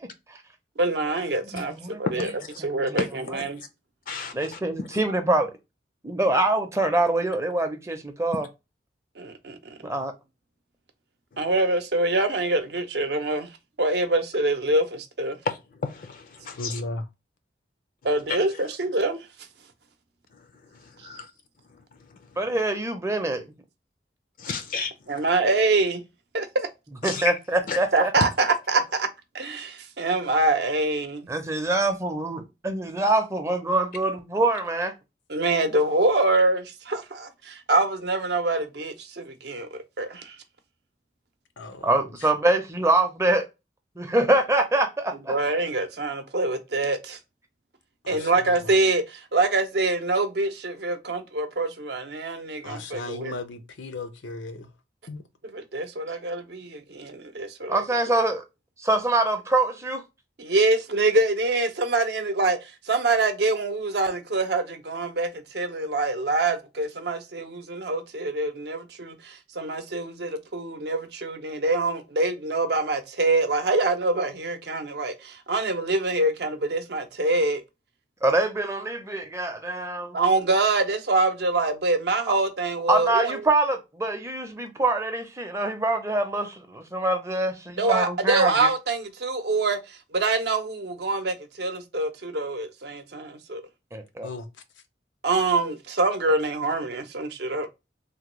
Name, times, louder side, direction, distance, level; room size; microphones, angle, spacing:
voice 1, 0.8-2.3 2.6-3.6 9.2-9.8 11.4-13.5 13.8-15.4 18.0-19.2 25.1-26.0 26.3-26.7 27.9-29.1 29.3-31.3 35.3-39.7 40.0-40.4 45.3-47.2 48.1-53.4 55.5-57.8 60.4-77.6 80.1-83.5 87.8-93.6 95.2-97.7, right 2 dB, 60° right, 0.6 m, -25 dB
voice 2, 1.5-2.0 2.7-3.0 4.3-5.5 6.0-8.5 9.8-10.1 22.4-23.4 27.0-28.1 31.3-34.9 41.8-43.4 44.0-45.4 57.7-58.4 58.8-60.0 78.2-80.2 82.9-88.7 93.9-94.3, right 2 dB, 15° right, 0.5 m, -24 dB
voice 3, 2.2-2.6 3.0-3.1 3.4-3.7 4.1-5.0 8.3-8.4 15.5-16.8 18.3-18.6 20.7-21.3 21.7-22.4 24.4-24.9 27.0-27.4 27.7-27.8, left 5 dB, 50° left, 0.4 m, -33 dB
voice 4, 16.6-17.0 41.6-41.9 48.0-48.7 52.6-54.7 55.1-55.2 94.2-94.5, left 2 dB, 85° left, 0.6 m, -36 dB
3.4 x 2.2 x 2.9 m
head